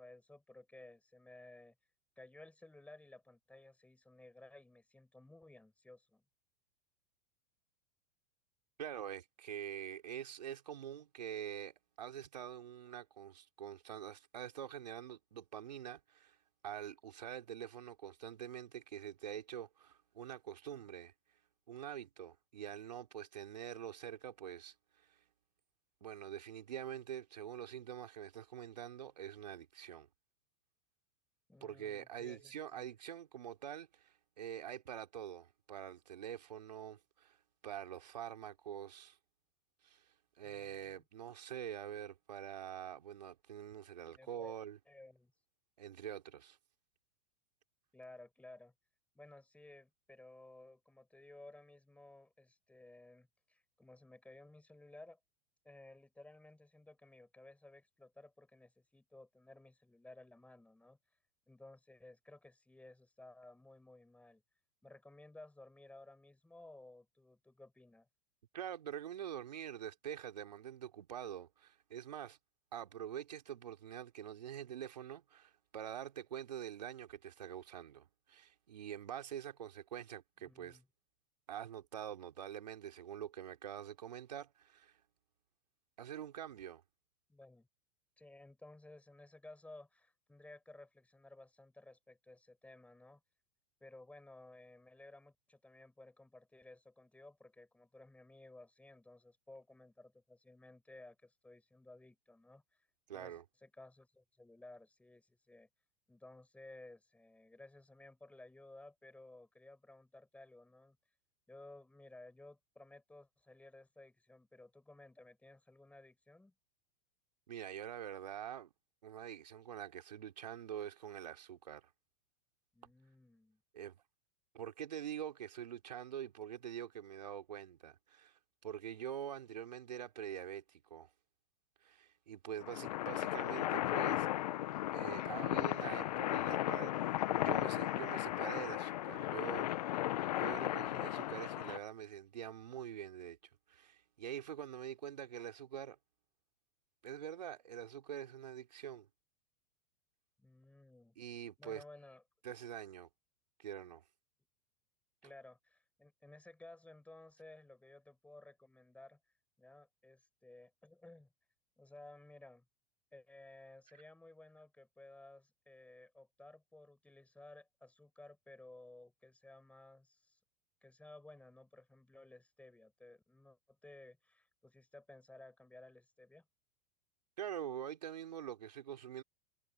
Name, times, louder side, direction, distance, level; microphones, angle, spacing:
voice 1, 0.0-1.7 2.2-6.2 31.5-32.8 40.4-41.0 44.1-44.6 44.9-45.3 47.9-48.7 49.1-55.2 55.6-61.0 61.5-64.4 64.8-68.1 80.4-80.9 87.3-87.7 88.2-93.2 93.8-102.6 103.1-105.7 106.1-111.0 111.5-116.5 122.7-123.6 150.4-151.2 151.6-152.2 155.2-159.2 159.6-161.3 161.8-162.6 163.1-170.4 170.8-176.5, left 2 dB, 5° left, 7.2 m, -57 dB
voice 2, 8.8-16.4 16.6-21.1 21.7-25.2 26.0-30.1 31.6-37.4 37.6-39.2 39.8-40.1 40.4-44.8 45.8-46.6 68.5-72.4 72.7-80.8 81.5-85.0 86.0-86.8 103.1-103.4 117.5-118.7 119.0-121.9 123.7-124.0 124.5-131.1 131.8-134.3 134.9-139.7 140.3-143.4 143.7-146.0 147.0-149.1 151.2-151.8 152.4-153.1 153.6-154.0 177.4-179.2, right 10 dB, 80° right, 4.1 m, -45 dB
sound 1, 132.6-141.8, left 14 dB, 70° left, 1.6 m, -35 dB
hypercardioid pair, 100°, 21 cm